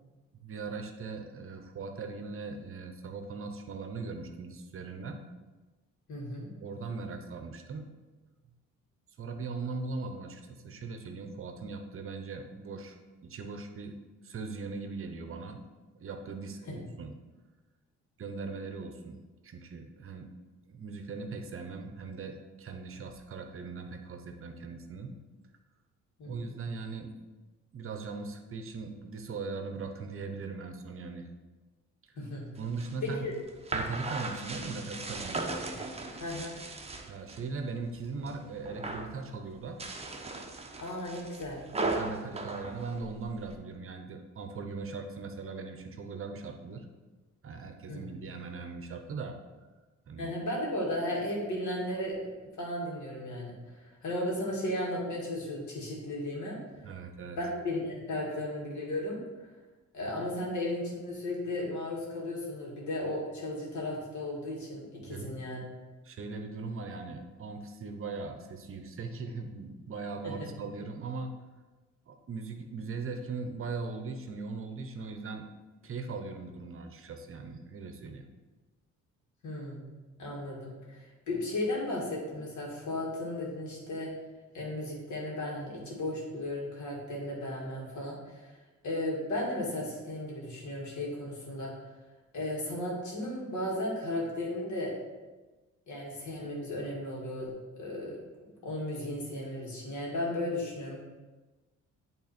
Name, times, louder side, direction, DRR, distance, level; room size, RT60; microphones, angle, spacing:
voice 1, 0.4-5.2 6.6-7.9 9.2-13.0 13.2-14.0 14.2-15.6 16.0-17.1 18.2-19.2 19.4-20.3 20.7-25.2 26.3-27.1 27.7-31.3 32.6-33.3 33.7-35.5 37.1-39.8 41.9-46.9 47.4-49.4 50.1-50.3 56.8-57.4 65.0-65.3 66.0-71.4 72.1-75.5 75.8-78.3, right 4 dB, 45° right, 6 dB, 0.8 m, -39 dB
voice 2, 6.1-6.5 26.2-26.5 32.2-32.4 33.0-33.3 36.2-36.6 40.8-41.6 47.9-48.0 50.2-52.1 52.6-56.6 57.4-59.2 59.9-65.7 70.2-70.5 79.4-79.8 80.2-84.1 84.5-88.5 88.8-91.7 92.3-94.9 95.9-97.5 97.8-98.2 98.6-101.0, left 1 dB, 75° left, -3 dB, 2.2 m, -35 dB
sound 1, 32.6-37.5 37.8-38.4 38.7-39.2 39.7-43.5, right 3 dB, 20° right, 0.8 m, -37 dB
8.2 x 3.6 x 4.3 m, 1.2 s
cardioid pair, 90°, 30 cm